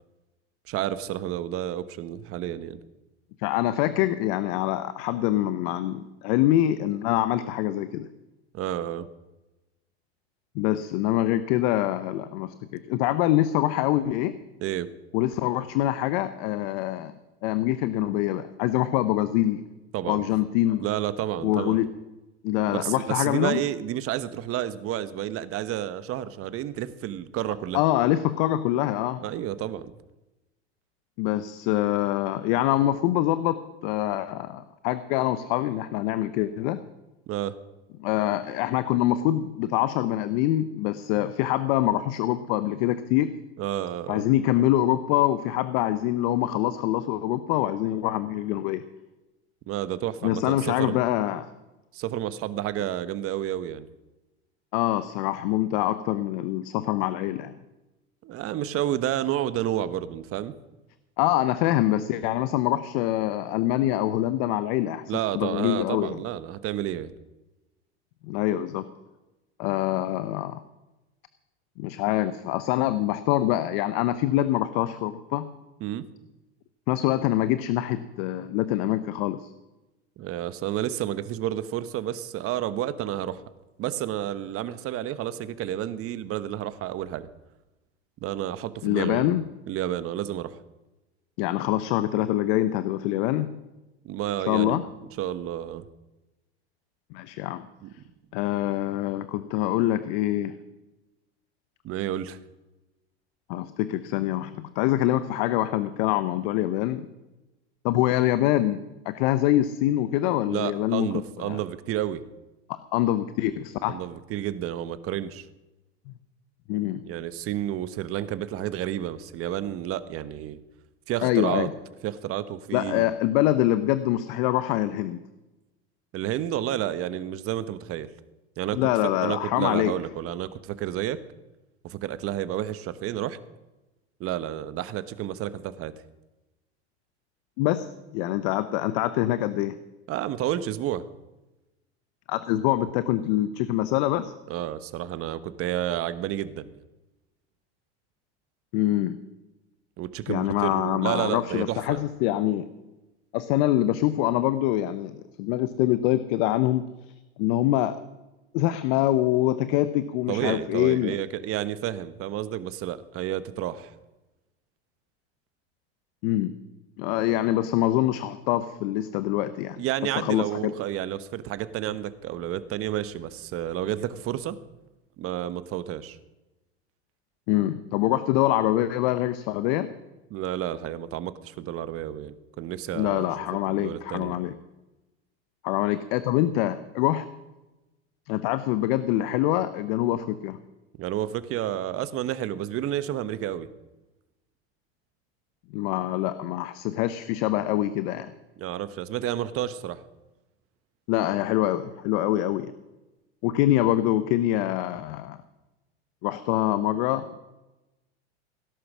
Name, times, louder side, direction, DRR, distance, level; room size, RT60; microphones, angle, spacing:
voice 1, 0.7-2.8 8.5-9.1 14.6-14.9 19.9-20.3 20.8-21.8 22.7-27.8 29.2-29.9 37.3-37.6 43.6-44.2 49.7-51.0 51.9-53.9 58.2-60.5 65.1-67.1 75.8-76.1 80.2-83.4 83.8-87.3 88.2-89.3 89.7-90.6 94.0-94.8 95.2-95.8 97.8-97.9 101.8-102.4 110.5-112.2 113.9-115.5 117.0-120.6 121.1-121.7 122.0-123.1 126.1-128.1 128.6-128.9 129.2-131.2 131.8-133.4 134.2-135.9 140.1-141.0 144.5-146.7 150.0-152.0 160.3-163.9 169.8-174.6 175.2-176.2 180.3-183.3 183.7-184.4 191.0-193.7 198.6-200.0, right 12 dB, 45° right, 14 dB, 1.1 m, -30 dB
voice 2, 3.4-8.1 10.5-14.3 15.1-17.1 17.4-19.6 20.0-20.8 21.4-21.9 22.4-23.6 27.7-29.2 31.2-36.8 38.0-43.3 44.1-48.8 50.2-51.5 54.7-57.5 61.2-66.2 68.2-68.8 69.6-70.6 71.8-75.5 76.9-79.5 88.8-89.5 91.4-93.5 94.5-94.8 97.1-97.7 98.3-100.5 103.5-107.1 107.8-111.1 111.4-111.6 112.7-114.0 116.1-116.2 116.7-117.0 121.2-121.7 122.7-125.2 128.7-129.9 137.6-139.8 142.3-144.3 148.7-149.2 150.3-152.7 153.3-156.8 157.4-158.0 158.5-161.2 166.2-166.5 167.0-169.8 170.2-170.7 177.5-179.9 182.9-184.5 185.6-187.3 188.3-190.6 195.7-198.3 201.1-202.7 203.4-205.4 206.2-207.4, left 14 dB, 60° left, 13 dB, 0.9 m, -25 dB
17.0 x 11.5 x 6.2 m, 1.0 s
hypercardioid pair, 95°, 33 cm